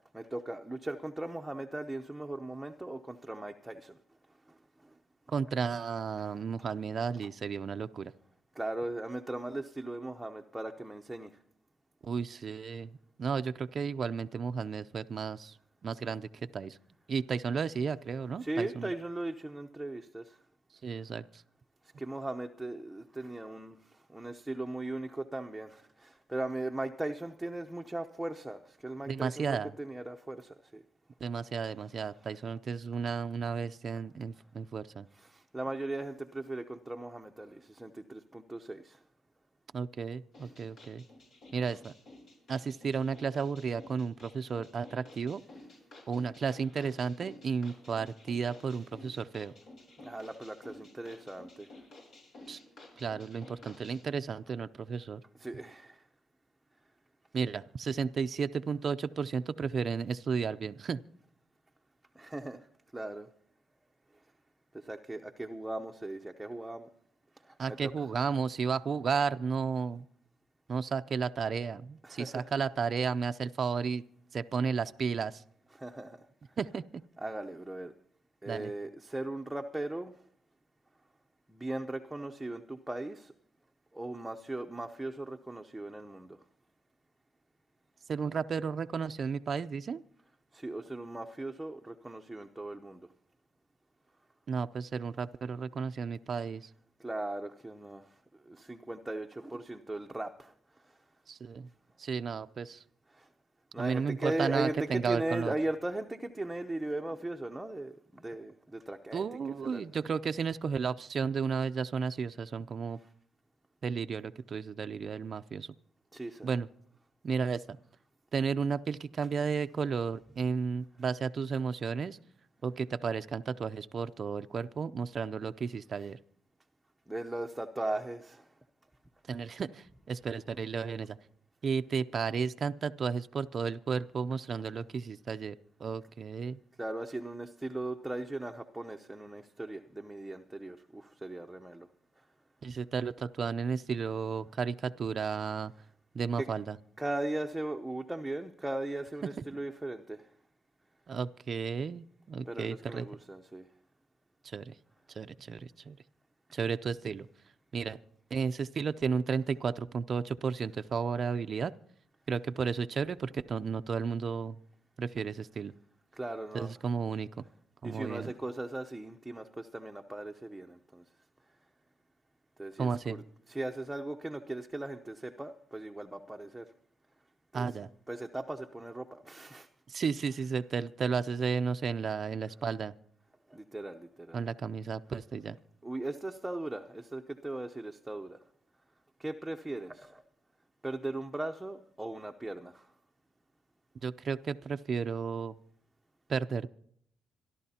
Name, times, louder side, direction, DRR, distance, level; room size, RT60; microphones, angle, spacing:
voice 1, 0.1-4.0 4.5-4.6 4.8-5.0 6.3-6.4 8.5-11.3 18.4-20.4 22.0-30.8 35.1-39.0 41.5-41.8 50.0-51.7 55.4-56.0 62.1-63.3 64.7-66.9 67.4-67.9 72.0-72.5 75.7-76.3 77.2-77.9 78.4-80.2 81.5-83.3 83.9-86.4 90.5-93.0 97.0-98.1 98.5-100.9 103.1-103.3 103.7-110.0 116.1-116.5 126.0-126.1 127.1-128.5 136.8-141.9 146.4-146.5 147.0-150.3 152.5-153.7 166.1-166.7 167.8-171.0 172.6-176.7 177.5-177.7 178.1-179.7 183.5-184.4 185.8-188.4 189.2-190.2 190.8-192.9, right 2 dB, 10° right, 2 dB, 0.8 m, -38 dB
voice 2, 5.3-8.1 12.0-12.9 13.2-15.6 15.8-16.8 17.1-18.9 20.8-21.4 29.1-29.7 31.2-35.1 39.7-41.0 41.5-41.9 42.5-45.4 46.1-49.5 52.5-52.6 53.0-55.2 57.3-61.0 67.6-70.1 70.7-74.0 74.3-75.4 76.6-76.8 78.5-78.7 88.1-90.0 94.5-96.7 101.3-101.7 102.0-102.8 103.8-105.5 109.1-113.0 113.8-115.7 116.4-116.7 117.2-117.8 118.3-122.2 122.6-126.2 129.3-131.2 131.6-136.6 142.6-145.7 146.1-146.8 151.1-153.0 154.4-154.7 155.1-156.0 156.5-157.3 157.7-158.0 158.3-161.7 162.3-164.6 165.0-165.7 166.5-167.3 167.8-168.3 172.8-173.2 177.5-177.9 179.9-182.9 184.3-185.6 194.0-195.5 196.3-196.7, right 6 dB, 50° right, 9 dB, 0.5 m, -33 dB
sound 1, 40.3-54.0, left 2 dB, 65° left, 6.3 m, -53 dB
26.0 x 11.5 x 2.8 m, 0.65 s
cardioid pair, 90°, 0 cm